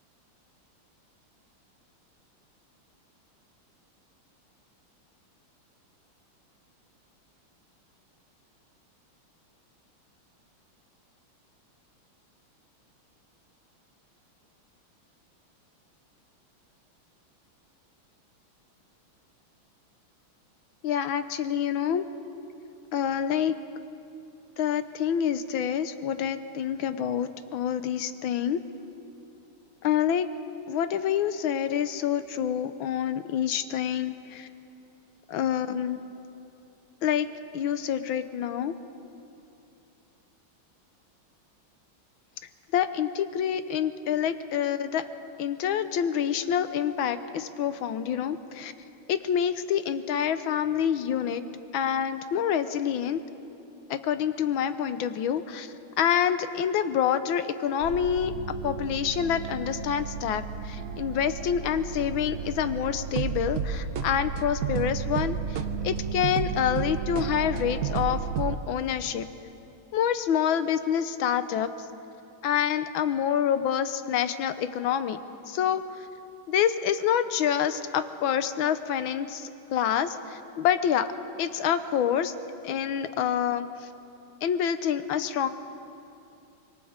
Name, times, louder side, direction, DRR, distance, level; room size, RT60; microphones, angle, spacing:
voice 1, 20.8-22.0 22.9-23.5 24.6-28.6 29.8-30.3 30.7-34.5 35.3-36.0 37.0-37.3 37.5-38.7 42.7-45.0 45.4-48.7 49.1-51.4 51.7-53.2 53.9-58.3 58.6-69.3 69.9-71.7 72.4-75.2 75.5-76.1 76.5-81.1 81.4-82.3 82.6-83.7 84.4-85.5, left 9 dB, 75° left, 11 dB, 1.5 m, -27 dB
sound 1, 57.8-68.6, right 7 dB, 60° right, 1.0 m, -32 dB
25.5 x 22.0 x 5.1 m, 2.8 s
omnidirectional pair, 2.3 m